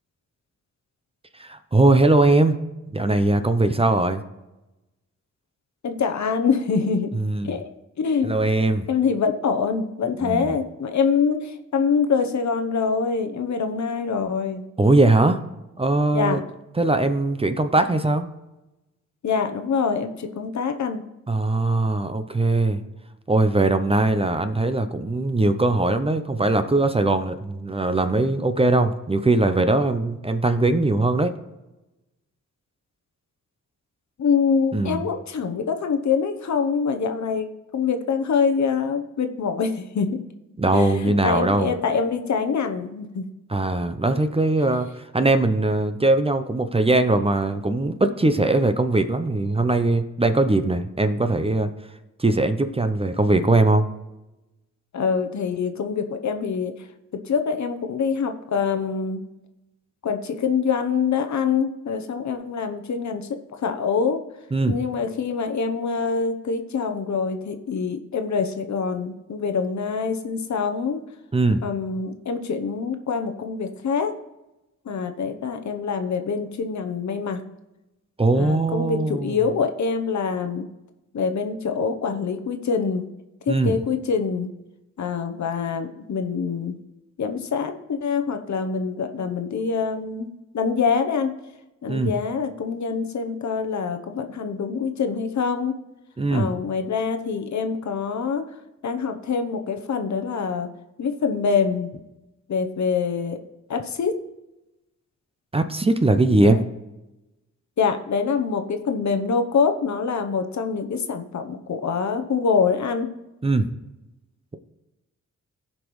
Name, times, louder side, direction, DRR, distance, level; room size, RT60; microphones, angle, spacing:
voice 1, 1.4-2.6 2.9-4.2 7.1-7.6 8.2-8.8 10.2-10.5 14.8-15.4 15.8-16.4 16.8-18.3 21.3-22.8 23.3-31.3 34.7-35.1 40.6-41.7 43.5-44.9 45.1-51.7 52.2-53.9 64.5-64.8 71.3-71.6 78.2-79.4 83.5-83.8 91.9-92.1 96.2-96.5 105.5-106.6 113.4-113.7, right 2 dB, 20° right, 9 dB, 0.6 m, -20 dB
voice 2, 5.8-7.1 7.4-7.7 8.0-8.3 8.9-14.6 16.1-16.4 19.2-21.0 34.2-40.2 40.7-43.3 54.9-56.7 57.2-59.2 60.0-64.2 64.7-71.0 71.6-74.1 74.8-77.4 78.3-80.6 81.1-83.1 83.5-84.5 85.0-86.7 87.2-91.3 91.8-95.7 96.3-98.5 98.8-100.7 101.0-101.9 102.5-103.4 103.7-104.1 106.4-106.6 107.8-113.1, left 5 dB, 65° left, 6 dB, 0.9 m, -25 dB
15.5 x 5.2 x 3.2 m, 0.98 s
cardioid pair, 90°, 31 cm